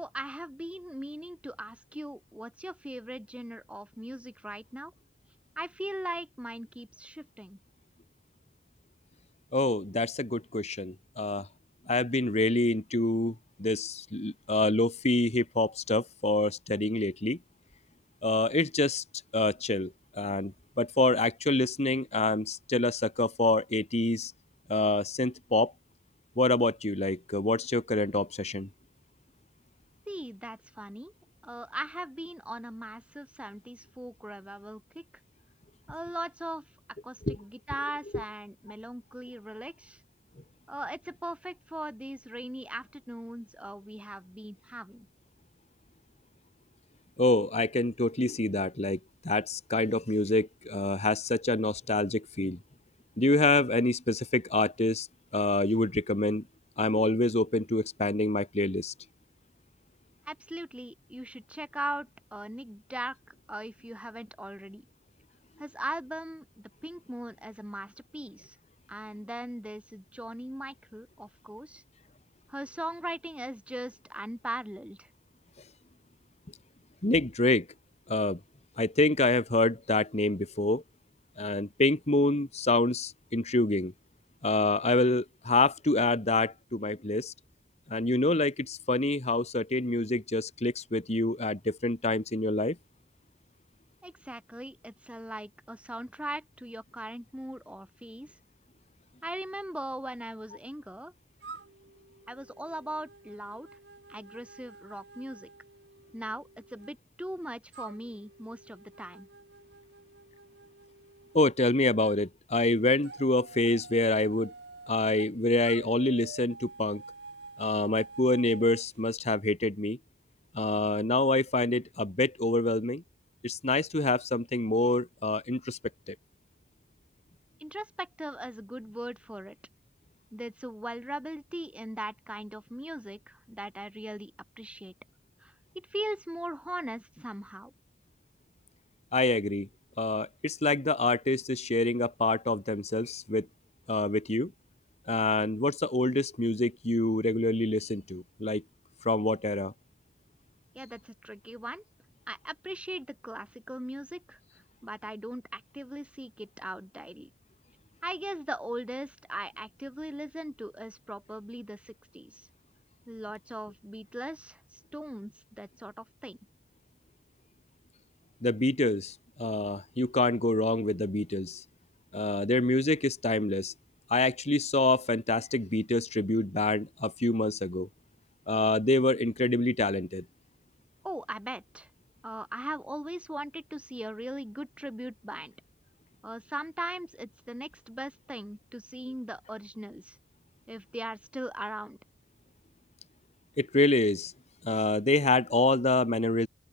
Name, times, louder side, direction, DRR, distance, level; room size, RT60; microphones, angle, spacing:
voice 1, 0.0-4.9 5.6-7.6 30.1-31.1 31.4-35.0 35.9-36.6 37.0-40.0 40.7-45.1 60.3-63.2 63.5-64.9 65.6-68.6 68.9-71.8 72.5-75.1 94.0-98.3 99.2-101.1 102.3-103.7 104.1-105.5 106.1-109.3 127.6-129.6 130.3-134.9 135.4-137.7 150.7-151.8 152.3-154.4 154.8-157.3 158.0-162.5 163.1-166.4 181.0-181.9 182.2-185.5 186.2-190.2 190.7-192.0, right 1 dB, 5° right, 6.7 m, -39 dB
voice 2, 9.5-11.5 11.9-17.4 18.2-19.0 19.3-24.3 24.7-25.7 26.4-28.7 37.3-37.4 38.1-38.2 47.2-49.0 49.2-52.6 53.2-55.1 55.3-56.4 56.8-58.9 77.0-77.7 78.1-78.4 78.8-80.8 81.4-83.9 84.4-87.3 87.9-92.8 111.3-114.5 114.9-117.0 117.6-120.0 120.5-123.0 123.4-125.8 126.1-126.2 139.1-139.7 140.0-143.5 143.9-144.5 145.1-148.6 149.1-149.7 168.4-171.6 172.1-173.7 174.1-177.9 178.5-180.2 193.6-194.3 194.6-196.5, left 2 dB, 40° left, 1.8 m, -27 dB
sound 1, 101.4-106.9 107.7-112.2 113.0-115.3 115.6-118.9, right 3 dB, 70° right, 5.4 m, -49 dB
open air
head